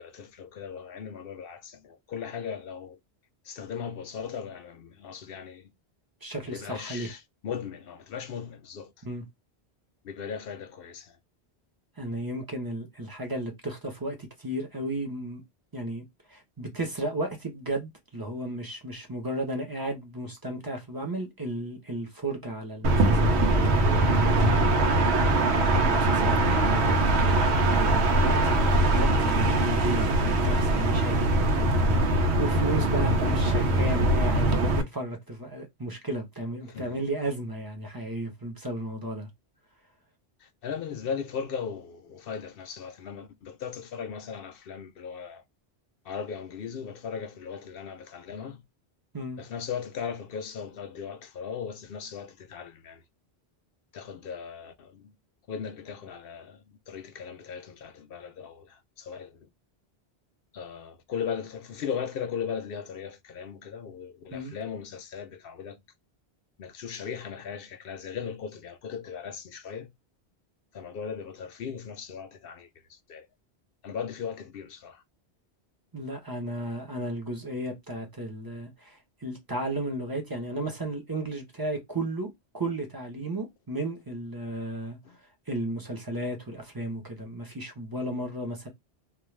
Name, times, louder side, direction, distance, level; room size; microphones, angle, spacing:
voice 1, 0.0-3.0 3.4-5.7 6.4-8.9 10.0-11.2 26.5-26.8 28.0-28.7 36.7-37.0 40.4-45.4 46.0-48.6 49.4-53.0 53.9-55.1 55.5-59.5 60.5-65.8 66.6-69.9 70.7-73.3 73.8-75.0 85.0-85.2, left 7 dB, 65° left, 0.7 m, -38 dB
voice 2, 6.2-7.1 9.0-9.2 12.0-15.4 15.7-16.0 16.3-24.7 25.7-27.0 27.7-28.0 28.2-28.6 28.9-39.3 49.1-49.4 64.3-64.5 75.9-85.0 85.5-88.7, right 1 dB, 20° right, 0.8 m, -34 dB
sound 1, 22.8-34.8, right 1 dB, 90° right, 0.9 m, -22 dB
2.4 x 2.3 x 3.1 m
omnidirectional pair, 1.1 m